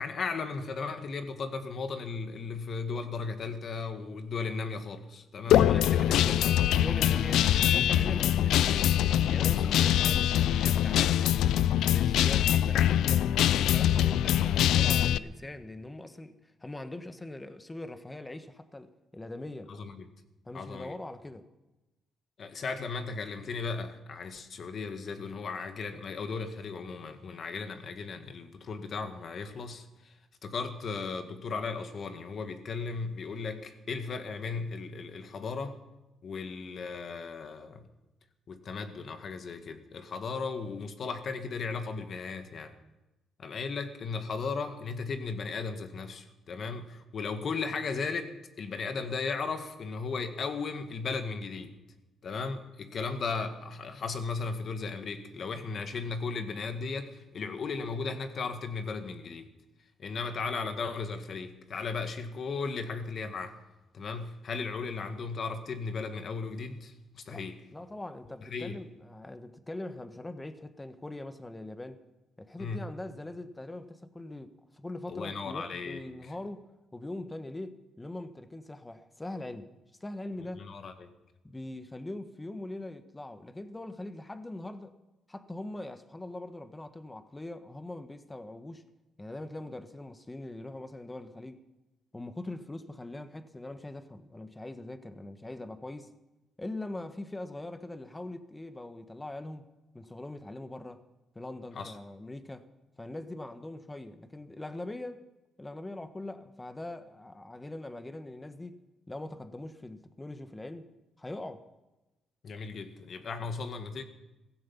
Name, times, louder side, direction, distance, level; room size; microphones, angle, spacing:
voice 1, 0.0-5.7 9.6-9.8 19.7-20.1 20.5-20.9 22.4-30.1 30.4-35.8 36.2-37.9 38.5-42.7 43.4-48.3 48.6-51.7 52.2-59.5 60.0-63.5 63.9-67.6 68.5-68.8 72.6-72.9 75.1-76.0 80.4-81.1 101.7-101.9 112.4-114.0, left 4 dB, 50° left, 1.9 m, -36 dB
Guitar, 5.5-15.2, left 11 dB, 80° left, 0.5 m, -24 dB
voice 2, 5.5-9.0 9.3-13.3 13.6-19.7 20.4-21.5 67.3-67.4 67.7-72.0 72.4-76.7 76.9-79.7 80.0-80.7 81.4-84.9 85.3-88.8 89.2-91.7 92.1-96.1 96.6-99.7 99.9-101.0 101.3-102.7 103.0-105.3 105.6-108.8 109.1-110.9 111.2-111.6, left 2 dB, 15° left, 1.3 m, -42 dB
16.0 x 15.5 x 5.6 m
cardioid pair, 90°, 0 cm